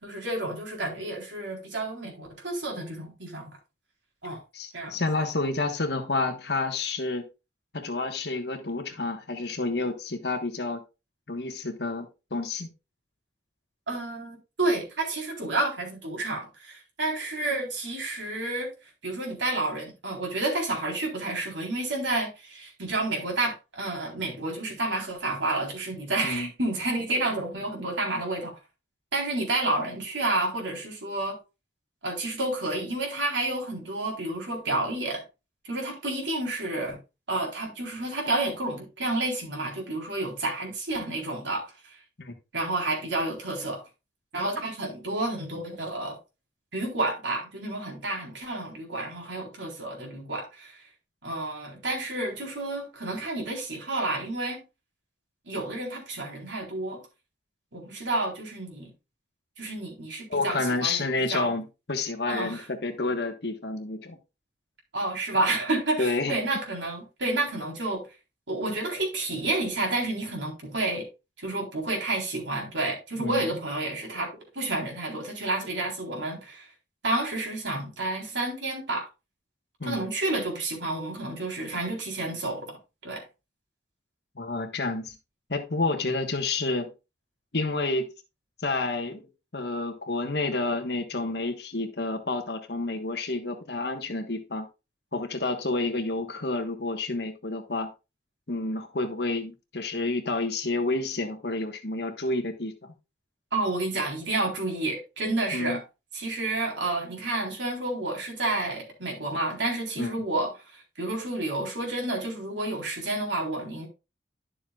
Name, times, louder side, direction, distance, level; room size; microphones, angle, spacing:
voice 1, 0.0-3.5 4.2-4.4 4.7-5.0 13.9-18.7 19.0-28.6 29.1-31.4 32.0-35.2 35.6-37.0 37.3-42.0 42.5-43.8 44.3-46.2 46.7-50.9 51.2-54.6 55.4-57.0 57.7-58.9 59.6-61.5 62.3-62.6 64.9-68.0 68.5-71.1 71.4-74.3 74.5-76.7 77.0-79.1 79.8-82.8 83.0-83.2 103.5-105.8 106.1-113.9, right 2 dB, 85° right, 4.0 m, -30 dB
voice 2, 4.5-7.3 7.7-10.8 11.3-12.7 26.2-26.5 42.2-42.3 60.3-64.2 66.0-66.4 73.2-73.5 79.8-80.0 84.3-85.2 85.5-86.9 87.5-88.1 88.6-89.3 89.5-94.7 95.1-97.9 98.5-102.9 105.5-105.8 110.0-110.1, left 3 dB, 65° left, 1.4 m, -29 dB
11.5 x 7.0 x 2.4 m
head